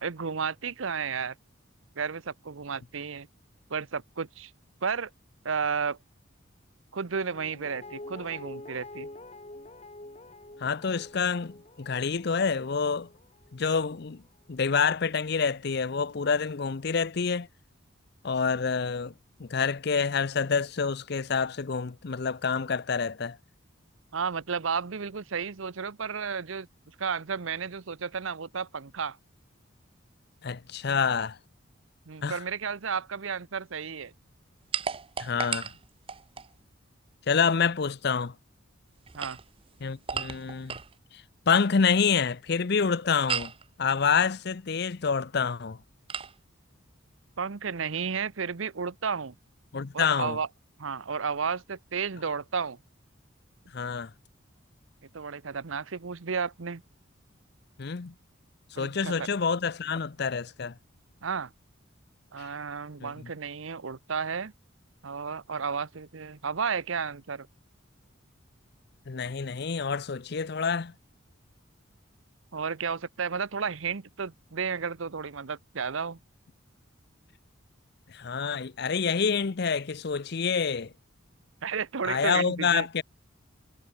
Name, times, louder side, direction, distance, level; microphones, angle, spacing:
voice 1, 0.0-1.3 2.0-3.3 3.7-4.5 4.8-5.1 5.4-6.0 6.9-9.1 24.1-26.7 27.0-29.2 32.1-34.1 39.1-39.4 47.4-49.3 49.9-50.5 50.8-52.8 55.1-56.8 58.8-59.3 61.2-61.5 62.3-64.5 65.0-67.5 72.5-76.2 81.6-82.9, right 6 dB, 75° right, 0.8 m, -32 dB
Guitar, 7.1-14.2 14.5-14.6, left 2 dB, 30° left, 2.0 m, -47 dB
voice 2, 10.6-13.1 13.5-14.2 14.5-17.5 18.2-19.1 19.4-23.4 30.4-31.4 32.2-32.4 35.2-35.7 37.3-38.3 39.8-40.8 41.5-43.5 43.8-45.8 49.7-50.4 53.7-54.1 57.8-58.1 58.7-60.7 62.4-62.5 63.0-63.1 69.1-70.9 78.1-80.9 82.0-83.0, left 5 dB, 55° left, 0.6 m, -27 dB
sound 1, 34.7-36.5 39.0-40.9 43.3-43.7 46.1-46.4, right 6 dB, 25° right, 0.7 m, -34 dB
head